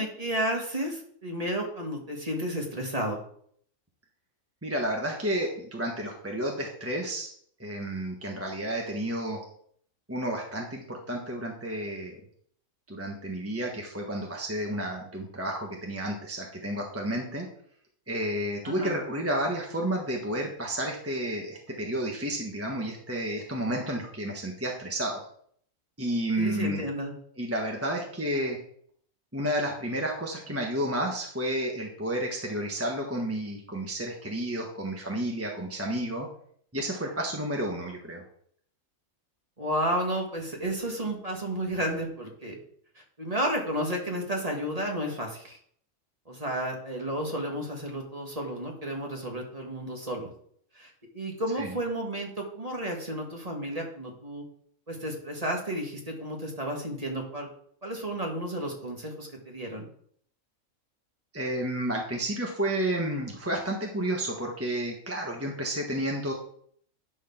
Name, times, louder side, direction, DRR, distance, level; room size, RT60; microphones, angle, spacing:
voice 1, 0.0-3.2 18.6-18.9 26.4-27.1 39.6-42.6 43.0-45.6 46.3-50.3 50.7-54.4 54.9-57.5 57.8-59.9, right 1 dB, 25° right, 0 dB, 1.9 m, -32 dB
voice 2, 4.6-7.3 7.6-9.4 10.1-12.2 12.9-17.5 18.1-25.2 26.0-26.8 27.4-28.6 29.3-36.3 36.7-38.2 51.6-51.7 61.3-66.3, right 1 dB, 10° right, -1 dB, 1.3 m, -31 dB
11.0 x 4.6 x 5.9 m, 0.62 s
omnidirectional pair, 1.5 m